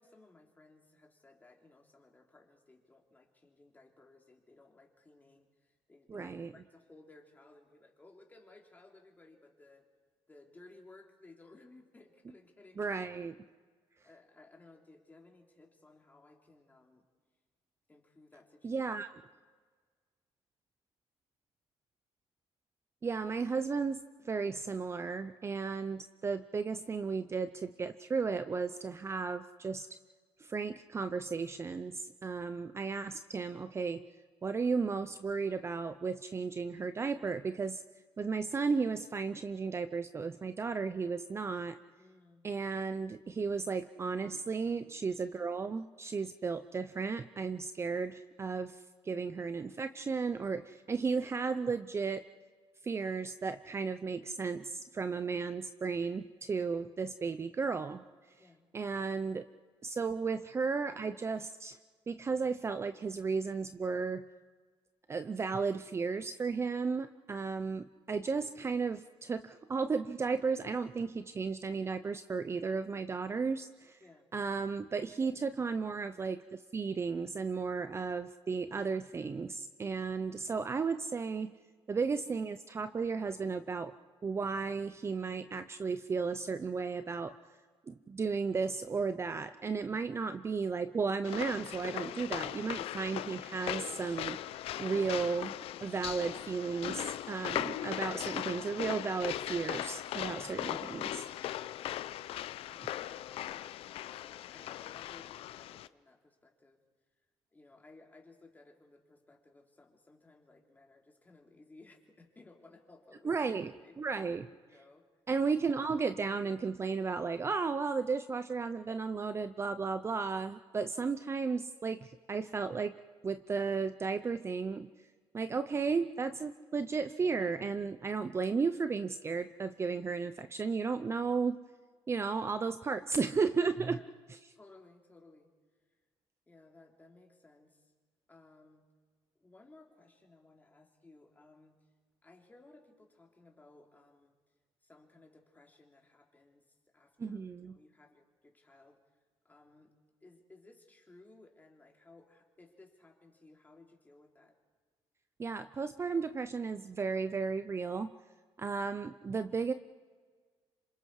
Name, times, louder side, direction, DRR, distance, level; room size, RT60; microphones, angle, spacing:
voice 1, 0.0-9.8 10.3-12.9 14.0-17.0 17.9-18.8 42.0-42.4 58.4-58.6 74.0-74.3 102.5-106.8 107.5-113.4 113.8-114.0 114.7-115.0 133.9-134.1 134.5-135.5 136.5-137.9 138.3-138.8 139.4-141.8 142.2-144.4 144.8-149.0 149.4-149.9 150.2-154.6, left 2 dB, 15° left, 1 dB, 3.5 m, -60 dB
voice 2, 6.1-6.5 12.8-13.3 18.6-19.1 23.0-29.9 30.4-34.0 34.4-37.8 38.2-41.8 42.4-52.2 52.8-58.0 58.7-59.5 59.8-61.8 62.1-64.2 65.1-74.0 74.3-81.5 81.9-83.9 84.2-87.4 87.9-94.4 94.8-95.5 95.8-101.3 113.2-113.7 114.0-114.5 115.3-123.0 123.2-124.9 125.3-131.6 132.1-134.0 134.3-134.4 147.2-147.7 155.4-158.1 158.6-159.7, right 5 dB, 25° right, 11 dB, 0.7 m, -34 dB
sound 1, 91.2-105.9, left 13 dB, 75° left, 0.7 m, -39 dB
28.0 x 26.0 x 4.9 m, 1.5 s
cardioid pair, 120°, 10 cm